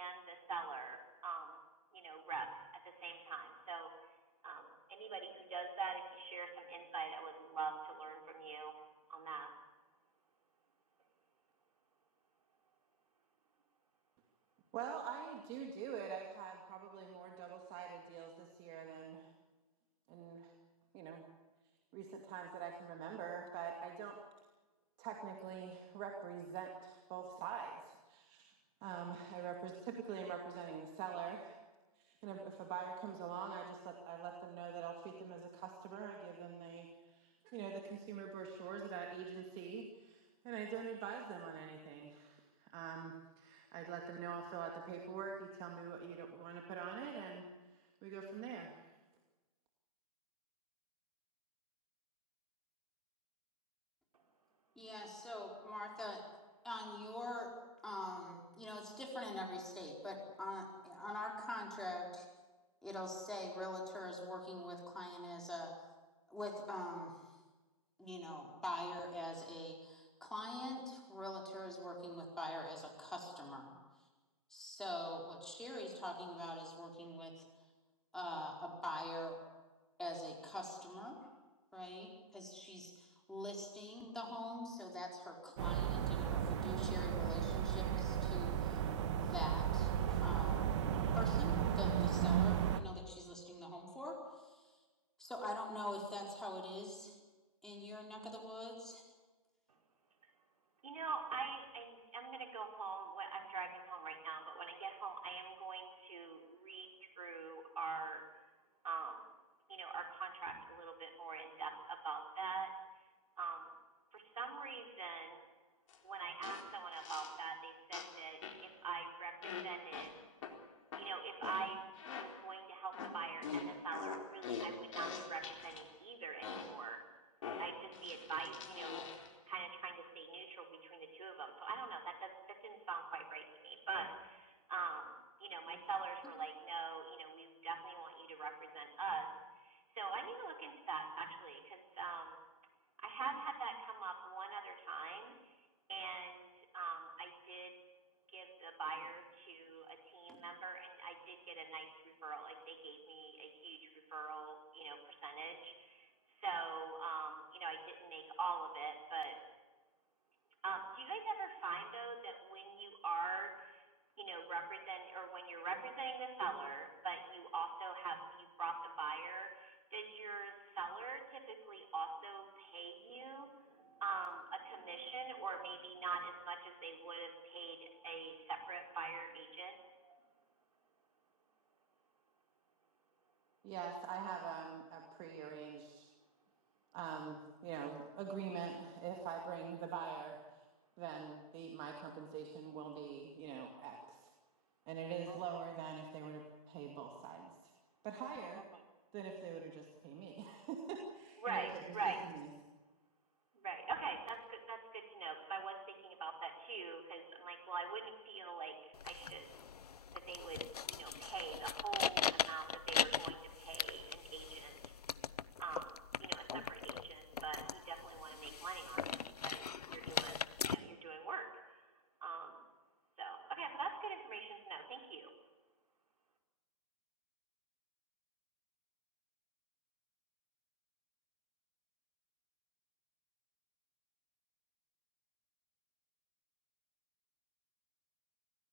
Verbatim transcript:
and the seller, um, you know, rep at the same time. So um, anybody who does that, if you share some insight, I would love to learn from you on that. Well, I do do it. I've had probably more double-sided deals this year than in, you know, recent times that I can remember, but I don't technically represent both sides. Um, I repre- typically am representing the seller, and if, if a buyer comes along, I just let I let them know that I'll treat them as a customer. I give them the, you know, the consumer brochures about agency, and I don't advise them on anything. Um, I'd let them know I'll fill out the paperwork. You tell me what you don't want to put on it, and we go from there. Yeah, so Martha, on your, um, you know, it's different in every state, but on, on our contract, it'll say realtor is working with client as a, with, um, you know, buyer as a client, realtor is working with buyer as a customer. So what Sherry's talking about is working with uh, a buyer as a customer, right? Because she's listing the home, so that's her client, and her fiduciary relationship is to that um, person, the, the seller, you know, that she's listing the home for. So I don't know if that's how it is in your neck of the woods. You know, I, I, I'm going to go home. When I'm driving home right now, but when I get home, I am going to read through our, um, you know, our contract a little bit more in depth about that. Um, for some reason, when I asked someone about that, they said that if I represented, you know, if I was going to help the buyer and the seller, really, I would not be representing either anymore. I'd just be advised, you know, kind of trying to stay neutral between the two of them. So I don't know, that does, that didn't sound quite right to me. But, um, you know, my sellers were like, no, you know, we definitely want you to represent us. So I need to look into that, actually, because um, I have had that come up one other time, and um, I did give the buyer to a team member, and I did get a nice referral. Like, they gave me a huge referral, you know, percentage. So, um, you know, I didn't make all of it, but um, do you guys ever find, though, that when you are, you know, represent, or when you're representing the seller, but you also have, you brought the buyer, does your seller typically also pay you um, a commission, or maybe not as much as they would have paid a separate buyer agent? Yes, I have um, a pre-arranged Um, you know, agreement. If I bring the buyer, then the, my compensation will be, you know, X. And it is lower than if they were to pay both sides, but higher than if they were to just pay me. Right, right. Right. Okay, that's good. That's good to know, because I was thinking about that too, because I'm like, well, I wouldn't feel like I should, that they would, you know, pay the whole amount that they were going to pay an agent. Um, you know, a separate agent, but you definitely want to make money on it because you're doing, you know, you're doing work. Um, so, okay, well, that's good information to know. Thank you.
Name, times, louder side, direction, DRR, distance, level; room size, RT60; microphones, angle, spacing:
voice 1, 0.0-1.6 1.9-2.5 3.0-3.9 4.4-8.7 9.1-9.5 100.8-108.2 108.8-109.2 109.7-112.7 113.4-113.7 114.1-115.5 116.0-120.1 121.0-121.8 122.2-127.0 127.6-129.0 129.5-132.3 132.6-135.1 135.4-139.3 139.6-142.4 143.0-145.3 145.9-146.5 146.7-147.7 148.3-156.1 156.4-159.4 160.6-163.8 164.2-179.8 180.0-180.2 195.3-195.4 201.4-202.2 203.5-208.7 209.0-209.5 210.1-210.6 210.9-214.9 215.6-216.0 216.2-221.8 222.2-222.6 223.2-225.3, right 5 dB, 80° right, 2 dB, 5.1 m, -44 dB
voice 2, 14.7-19.3 20.1-20.5 20.9-21.2 21.9-24.2 25.0-28.5 28.8-31.6 32.0-48.9 183.6-186.1 186.9-190.6 191.0-194.3 194.9-197.7 198.0-198.6 199.1-202.5, right 7 dB, 30° right, 2 dB, 2.5 m, -45 dB
voice 3, 54.8-56.2 56.6-57.5 57.8-62.3 62.8-65.7 66.3-67.2 68.0-73.7 74.5-77.4 78.1-79.4 80.0-81.2 81.7-88.8 89.2-90.7 91.1-94.7 95.2-97.2 97.6-99.0 135.7-135.8 150.3-150.4, left 1 dB, 5° left, -1 dB, 4.8 m, -45 dB
sound 1, 85.6-92.8, right 9 dB, 50° right, 2.0 m, -34 dB
sound 2, 115.9-116.0 116.4-117.4 117.9-118.7 119.4-122.5 122.9-125.9 126.4-126.9 127.4-129.3, left 5 dB, 55° left, 4.2 m, -46 dB
sound 3, 208.9-220.7, left 7 dB, 80° left, 0.8 m, -40 dB
25.5 x 17.5 x 8.5 m, 1.2 s
hypercardioid pair, 140°, 19 cm